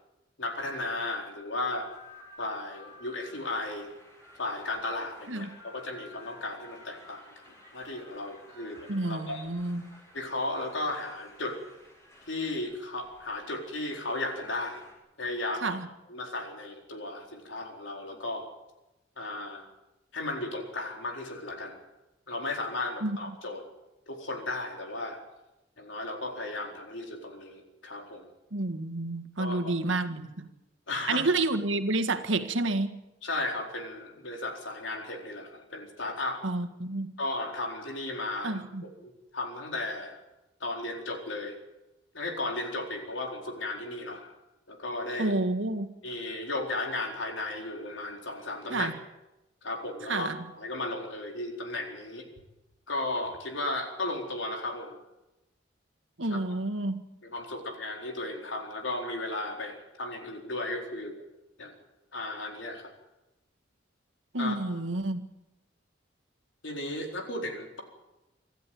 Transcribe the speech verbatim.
นักพัฒนาหรือว่าฝ่าย ยู เอ็กซ์ ยู ไอ ฝ่ายการตลาดอย่างเงี้ยเราก็จะมีความต้องการที่มันแตกต่างกันหน้าที่ของเราคือเราวิเคราะห์แล้วก็หาจุดที่เขาหาจุดที่เขาอยากจะได้พยายามมาใส่ในตัวสินค้าของเราแล้วก็ให้มันอยู่ตรงกลางมากที่สุดแล้วกันเราไม่สามารถแบบตอบโจทย์ทุกคนได้แต่ว่าอย่างน้อยเราก็พยายามทำที่สุดตรงนี้ครับผมอืมฟังดูดีมากอันนี้คืออยู่ในบริษัทเทคใช่ไหมใช่ครับเป็นบริษัทสายงานเทคนี่แหละเป็นสตาร์ทอัพก็ทำที่นี่มาทำตั้งแต่ตอนเรียนจบเลยตั้งแต่ก่อนเรียนจบเองเพราะว่าผมฝึกงานที่นี่เนาะแล้วก็ได้มีโยกย้ายงานภายในอยู่ประมาณ สองถึงสาม ตำแหน่งครับผมแล้วก็มาลงเอยที่ตำแหน่งนี้ก็คิดว่าก็ลงตัวแล้วครับผมมีความสุขกับงานที่ตัวเองทำแล้วก็มีเวลาไปทำอย่างอื่นด้วยก็คือเนี่ยอันนี้ครับทีนี้ถ้าพูดถึง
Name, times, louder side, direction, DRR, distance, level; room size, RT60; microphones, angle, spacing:
voice 1, 0.4-1.9 2.4-3.9 4.4-7.2 7.7-9.4 10.1-11.6 12.3-14.8 15.2-15.8 16.1-18.5 19.2-19.7 20.1-21.8 22.3-23.7 24.1-25.2 25.8-28.3 29.4-29.7 30.9-31.3 33.2-36.4 37.2-40.2 40.6-41.6 42.1-44.3 44.7-45.3 46.0-48.9 49.6-50.3 50.6-52.3 52.9-55.0 56.3-56.4 57.2-61.2 61.6-61.7 62.1-62.9 64.4-64.6 66.6-67.8, left 2 dB, 80° left, 3 dB, 4.3 m, -35 dB
sound 1, 1.6-14.9, left 2 dB, 15° left, 7.9 m, -54 dB
voice 2, 8.9-9.9 15.6-15.9 23.0-23.2 28.5-30.5 31.1-33.0 36.4-37.1 38.4-38.8 45.2-45.9 48.7-48.9 50.1-50.4 56.2-57.0 64.3-65.2, right 2 dB, 85° right, 7 dB, 1.8 m, -29 dB
26.0 x 13.5 x 9.3 m, 0.99 s
head